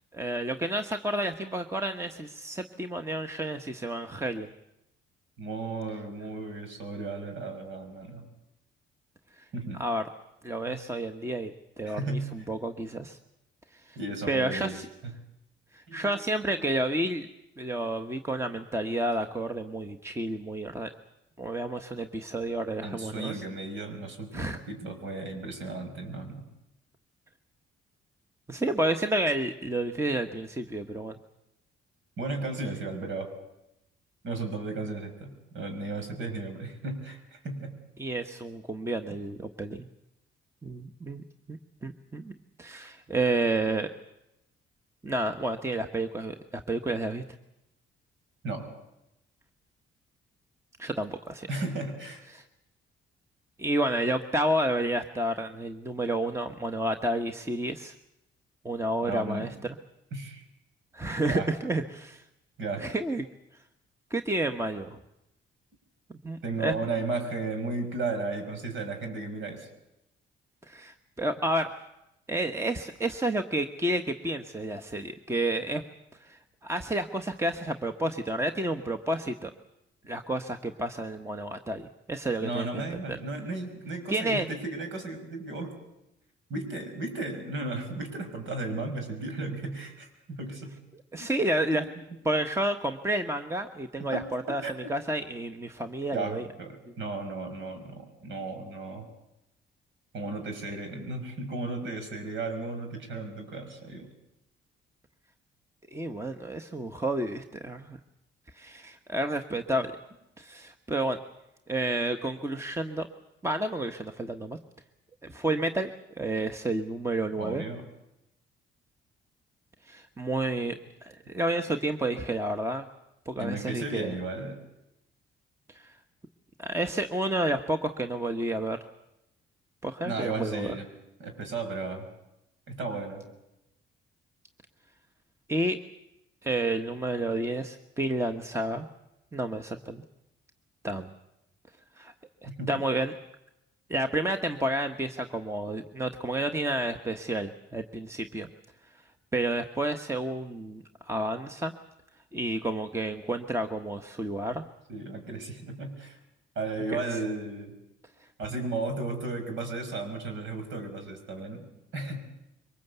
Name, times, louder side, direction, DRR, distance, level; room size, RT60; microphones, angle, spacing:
voice 1, 0.1-4.5 9.7-10.0 10.4-11.5 11.8-13.2 13.7-14.0 14.3-14.9 15.7-17.3 17.6-20.9 21.4-23.4 24.3-24.6 28.5-31.1 38.0-39.9 40.6-42.3 42.6-43.9 45.0-47.2 50.8-51.5 52.3-52.4 53.6-57.9 58.6-59.5 60.9-62.2 62.8-63.3 64.1-65.0 66.1-66.7 70.7-71.7 72.3-75.8 76.2-79.5 80.1-83.2 84.1-84.5 91.1-91.8 92.2-94.6 94.9-96.4 105.9-108.0 108.5-109.9 110.4-111.2 111.7-113.1 113.4-114.6 115.2-115.9 116.2-117.6 119.9-122.8 123.3-124.1 125.7-125.9 126.6-128.8 129.8-130.7 135.5-135.8 136.4-138.9 139.3-140.0 140.8-141.1 142.0-142.1 142.4-143.1 143.9-148.5 149.3-151.7 152.3-154.6, right 1 dB, 15° right, 7 dB, 1.2 m, -30 dB
voice 2, 5.4-8.2 9.5-9.8 10.7-10.8 11.8-12.5 14.0-15.1 15.9-16.2 16.5-16.7 22.8-26.4 32.2-33.3 34.2-37.8 48.4-48.7 51.5-52.2 59.0-59.5 60.1-60.4 61.3-61.5 62.6-62.9 66.4-69.7 82.4-85.7 86.5-90.8 91.2-91.3 91.7-91.9 94.1-94.7 96.1-99.1 100.1-104.1 117.4-117.8 123.4-124.6 130.0-130.9 131.2-132.1 132.7-133.2 142.4-142.8 154.9-156.2 156.6-157.8 158.4-162.2, right 3 dB, 75° right, 5 dB, 5.7 m, -35 dB
23.5 x 20.0 x 8.1 m, 0.88 s
cardioid pair, 90°, 20 cm